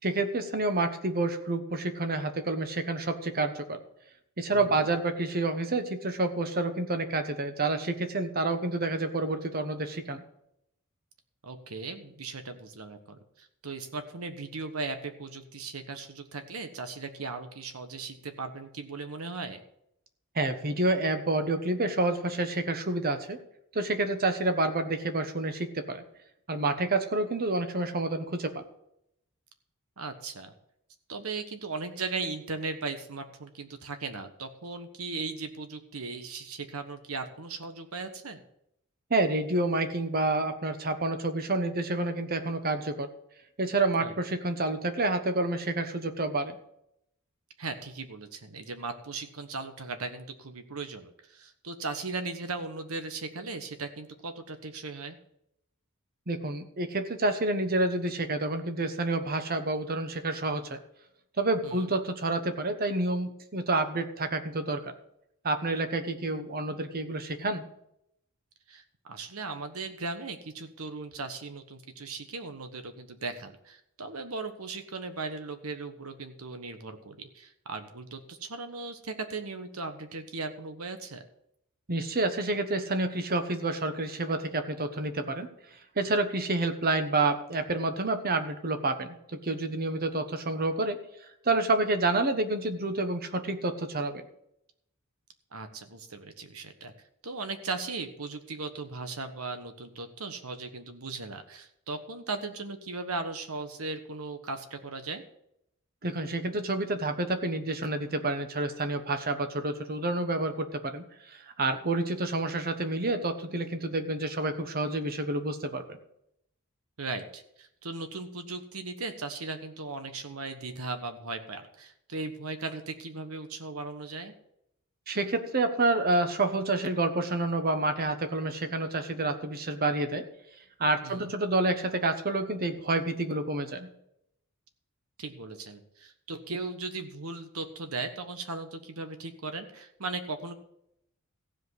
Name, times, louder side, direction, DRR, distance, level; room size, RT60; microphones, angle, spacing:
voice 1, 0.0-3.8 4.4-10.2 20.3-23.4 23.7-26.0 26.5-28.6 39.1-43.1 43.6-46.6 56.3-60.8 61.4-64.9 65.4-67.7 81.9-85.5 85.9-89.2 89.4-91.0 91.4-94.2 106.0-116.0 125.1-130.2 130.8-133.9, right 2 dB, 45° right, 8 dB, 1.1 m, -29 dB
voice 2, 4.5-4.9 11.4-19.6 30.0-30.5 31.1-38.4 44.0-44.1 47.6-55.2 61.6-61.9 68.7-81.2 95.5-96.9 97.2-105.2 117.0-124.3 131.0-131.3 135.2-140.6, right 3 dB, 80° right, 8 dB, 1.3 m, -38 dB
15.0 x 5.2 x 8.1 m, 0.78 s
head